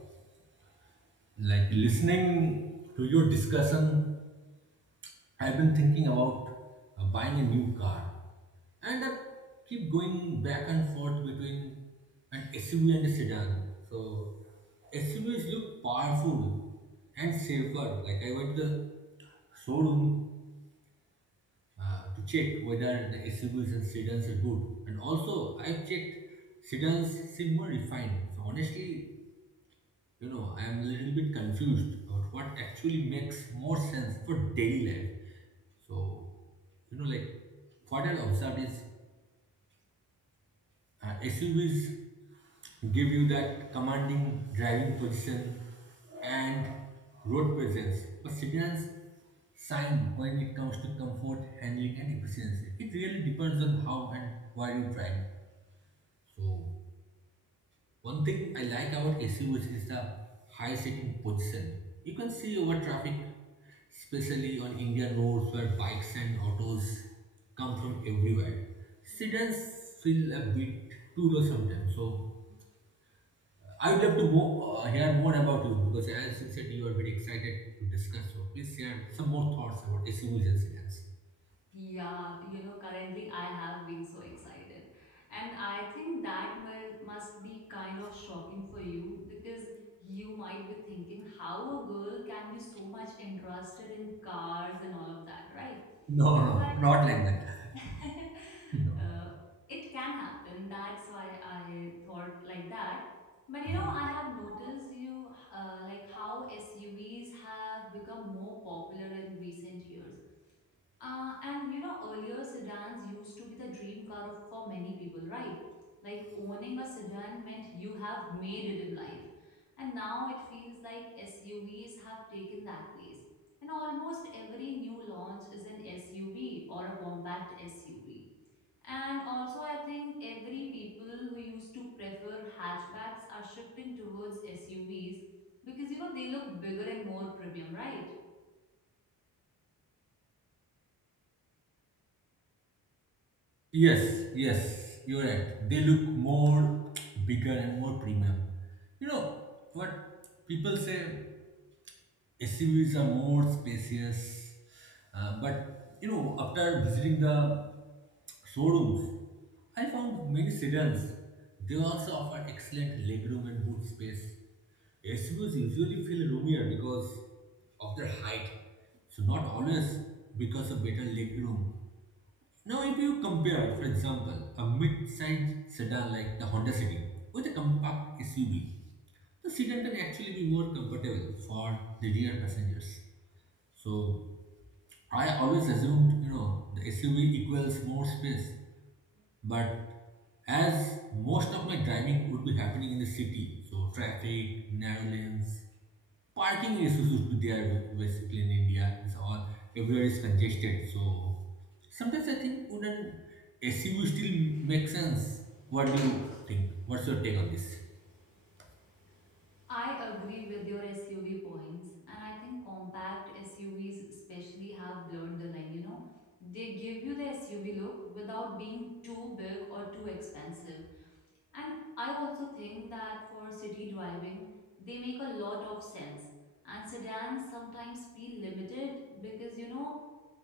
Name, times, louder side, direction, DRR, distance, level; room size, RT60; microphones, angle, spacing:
voice 1, 1.4-2.6 3.0-4.1 5.0-5.1 5.4-6.5 7.0-8.1 8.8-9.2 9.7-11.8 12.3-13.6 13.9-14.3 14.8-16.6 17.1-18.8 19.2-20.2 21.8-26.1 26.6-29.1 30.2-35.1 35.9-36.3 36.9-37.2 37.9-38.8 41.0-41.9 42.6-45.8 46.1-46.9 47.2-48.9 49.6-55.2 56.4-56.7 58.0-60.1 60.5-61.8 62.0-63.2 63.7-67.0 67.6-68.6 69.0-69.7 70.0-70.8 71.2-72.2 73.7-81.0 96.1-97.7 98.7-99.1 103.7-103.9 143.7-148.4 149.0-149.3 149.7-150.0 150.5-151.2 152.4-155.6 156.0-157.6 158.4-159.0 159.7-161.0 161.6-164.3 165.0-167.2 167.8-168.5 169.1-170.0 170.3-171.7 172.7-177.0 177.3-178.7 179.4-183.0 183.8-184.2 185.1-188.5 189.4-189.7 190.4-195.6 196.4-201.3 201.9-203.2 203.6-205.4 205.7-207.8, right 3 dB, 35° right, 2 dB, 0.4 m, -31 dB
voice 2, 81.7-89.7 90.0-95.8 96.5-96.7 97.7-99.3 99.7-103.0 103.5-110.1 111.0-115.5 116.0-119.2 119.5-123.1 123.6-128.2 128.8-135.2 135.6-138.0 209.7-216.0 216.4-221.1 221.5-224.5 224.8-226.2 226.6-229.9, left 1 dB, 80° left, -5 dB, 1.4 m, -41 dB
sound 1, 203.6-210.6, equal, 20° left, 1.4 m, -49 dB
3.3 x 2.6 x 3.3 m, 1.3 s
cardioid pair, 110°, 38 cm